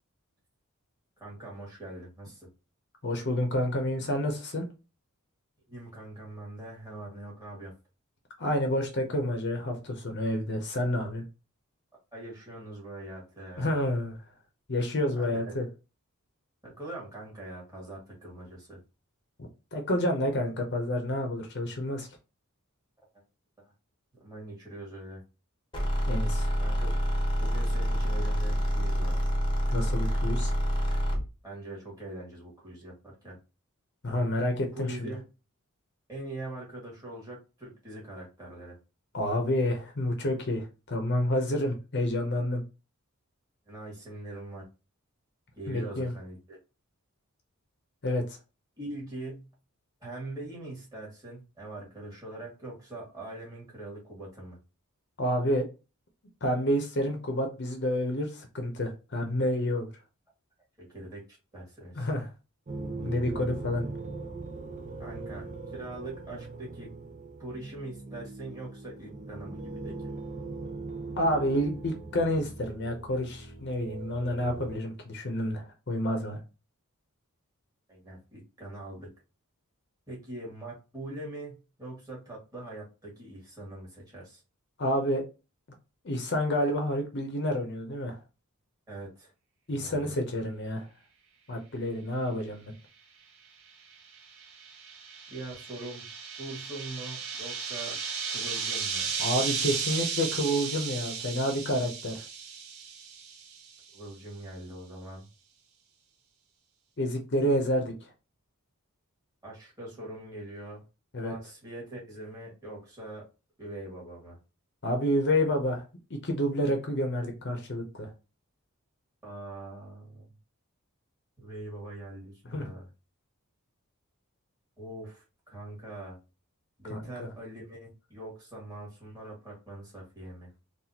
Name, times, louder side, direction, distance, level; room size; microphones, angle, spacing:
voice 1, 1.2-2.5 5.7-7.7 12.1-13.8 15.2-15.5 16.6-18.8 23.6-23.7 24.1-25.2 26.6-27.0 27.4-29.2 31.4-33.4 34.7-35.2 36.1-38.8 43.7-44.7 45.6-46.6 48.8-49.5 50.0-54.6 60.8-61.2 61.5-62.1 65.0-66.9 67.4-70.1 77.9-79.1 80.1-84.4 88.9-89.3 89.7-90.1 95.3-96.1 96.4-98.0 98.3-99.1 103.9-105.3 109.4-110.8 111.2-113.3 113.6-114.4 119.2-120.3 121.4-122.9 124.8-126.2 126.8-130.5, right 2 dB, 15° right, 1.9 m, -42 dB
voice 2, 3.0-4.6 8.4-11.3 13.6-14.2 14.7-15.7 19.7-22.1 26.1-26.5 29.7-30.5 34.0-35.1 39.1-42.6 45.7-46.1 48.0-48.4 55.2-55.6 56.4-59.9 61.9-62.3 63.0-63.9 71.2-76.4 84.8-85.2 86.0-88.2 89.7-90.9 91.5-92.7 99.2-102.2 107.0-107.9 111.1-111.3 114.8-115.8 116.1-118.1 122.5-122.6 126.9-127.3, equal, 50° left, 0.8 m, -29 dB
sound 1, 25.7-31.3, equal, 20° left, 0.9 m, -27 dB
sound 2, 62.7-74.8, right 3 dB, 35° right, 0.6 m, -40 dB
sound 3, 93.9-103.7, right 6 dB, 65° right, 0.8 m, -35 dB
4.0 x 2.5 x 2.9 m
head